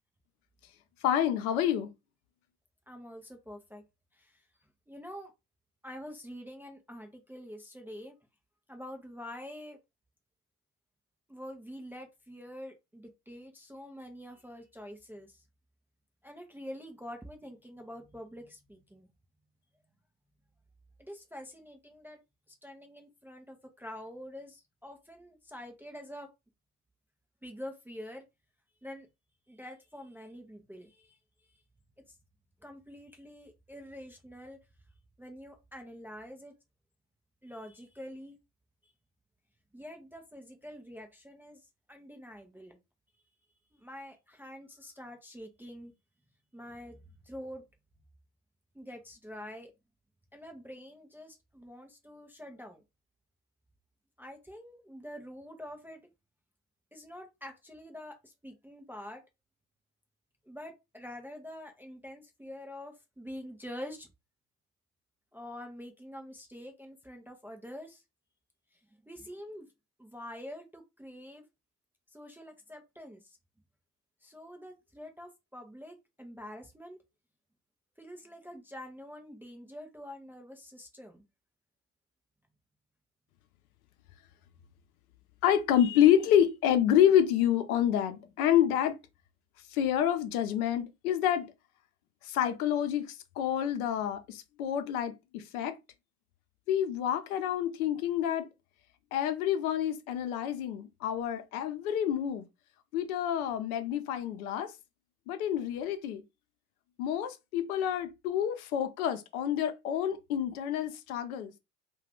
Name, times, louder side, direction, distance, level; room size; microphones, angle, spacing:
voice 1, 1.0-1.9 85.4-89.0 89.7-91.5 92.2-95.8 96.7-98.5 99.1-102.5 102.9-104.7 105.3-106.2 107.0-111.5, left 10 dB, 65° left, 0.7 m, -28 dB
voice 2, 2.9-3.8 4.1-4.4 4.9-5.3 5.8-8.1 8.7-9.8 11.3-15.4 16.2-19.1 21.0-22.2 22.5-26.3 27.4-28.2 28.8-29.1 29.5-31.2 32.1-32.2 32.6-34.6 35.2-36.5 37.4-38.4 39.7-41.6 41.9-42.8 43.7-45.9 46.5-47.6 48.7-49.7 50.3-52.8 54.2-56.1 56.9-59.2 60.5-64.1 65.3-68.0 69.0-69.7 70.0-71.5 72.1-73.4 74.2-77.0 78.0-81.2, equal, 5° right, 0.4 m, -46 dB
2.4 x 2.3 x 3.4 m
hypercardioid pair, 75°, 46 cm